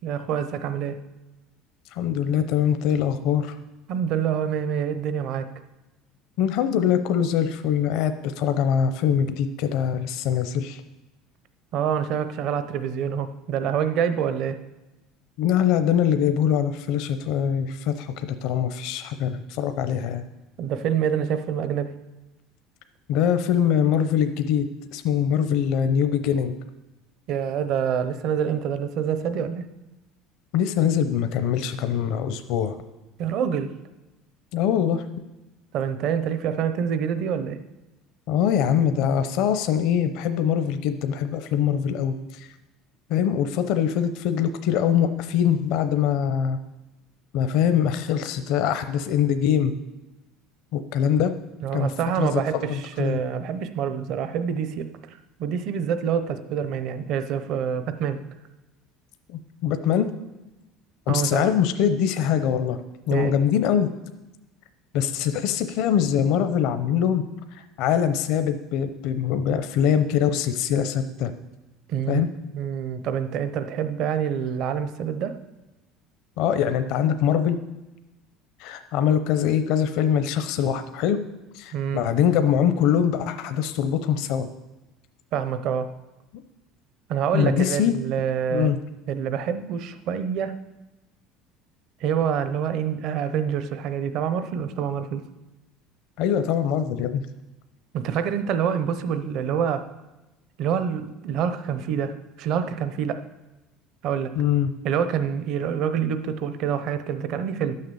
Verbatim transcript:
يا اخويا ازيك عامل ايه؟ الحمد لله تمام. انت ايه الاخبار؟ الحمد لله، هو مية مية. ايه الدنيا معاك؟ الحمد لله كله زي الفل، قاعد بتفرج على فيلم جديد كده لسه نازل. اه انا شايفك شغال على التلفزيون اهو. ده القهوة جايبه ولا ايه؟ لا لا، ده انا اللي جايبه له على الفلاشة فاتحه كده طالما مفيش حاجة اتفرج عليها يعني. ده فيلم ايه ده؟ انا شايف فيلم اجنبي. ده فيلم مارفل الجديد اسمه مارفل نيو بيجينينج. يا ده لسه نازل امتى؟ ده لسه نازل سادي ولا ايه؟ لسه نازل ما كملش كام اسبوع. يا راجل. اه والله. طب انت إيه؟ انت ليك في الافلام اللي بتنزل جديدة دي ولا ايه؟ اه يا عم، ده اصلا اصلا ايه، بحب مارفل جدا، بحب افلام مارفل قوي. فاهم؟ والفترة اللي فاتت فضلوا كتير قوي موقفين بعد ما ما فاهم ما خلصت احداث اند جيم والكلام ده. اه انا كانوا في الصراحة فترة ما زي فترة بحبش ما انتقالية. بحبش مارفل بصراحة، بحب دي سي اكتر، ودي سي بالذات اللي هو بتاع سبايدر مان، يعني إيه، سف- آه، باتمان. باتمان. اه بس عارف انت. مشكلة دي سي حاجة والله، هم ايه؟ جامدين قوي. بس تحس كده مش زي مارفل، عاملين لهم عالم ثابت ب... ب... بأفلام كده وسلسلة ثابتة. فاهم؟ مم. مم. طب انت انت بتحب يعني العالم الثابت ده؟ اه يعني انت عندك مارفل عملوا كذا ايه كذا فيلم لشخص لوحده حلو، مم. بعدين جمعوهم كلهم بأحداث تربطهم سوا. فاهمك اه. انا هقول لك دي اللي, سي. اللي, مم. اللي بحبه شويه، هو اللي هو افنجرز والحاجه دي تبع مارفل ولا مش تبع مارفل؟ ايوه طبعا مارفل يا ابني. انت فاكر انت اللي هو امبوسيبل، اللي هو اللي هو الهالك كان فيه، ده مش الهالك كان فيه، لا. هقول لك. مم. اللي هو كان الراجل ايده بتطول كده وحاجات كده، ده كان انهي فيلم؟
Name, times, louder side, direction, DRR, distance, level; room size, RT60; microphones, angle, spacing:
voice 1, 0.0-1.0 3.9-5.5 11.7-14.6 20.6-21.9 27.3-29.6 33.2-33.7 35.7-37.6 51.6-58.2 61.1-61.5 63.1-63.3 71.9-72.2 72.5-75.4 81.7-82.0 85.3-85.9 87.1-88.7 89.1-90.5 92.0-95.2 97.9-99.8 100.6-103.2 104.0-104.3 104.8-107.8, right 8 dB, 55° right, 10 dB, 0.7 m, -26 dB
voice 2, 1.9-3.6 6.4-10.8 15.4-20.2 23.1-24.7 24.9-26.5 30.5-32.8 34.5-35.0 38.3-42.5 43.1-46.6 47.3-49.7 50.7-51.3 51.7-51.9 52.2-52.4 52.7-53.2 59.6-60.1 61.1-62.8 63.1-63.9 64.9-67.2 67.8-71.3 72.1-72.3 76.4-77.6 78.6-81.2 81.5-84.5 87.3-87.9 88.5-88.8 96.2-97.3 104.3-104.7, left 8 dB, 65° left, 9 dB, 0.7 m, -23 dB
11.0 x 6.6 x 7.0 m, 1.1 s
cardioid pair, 150°, 0 cm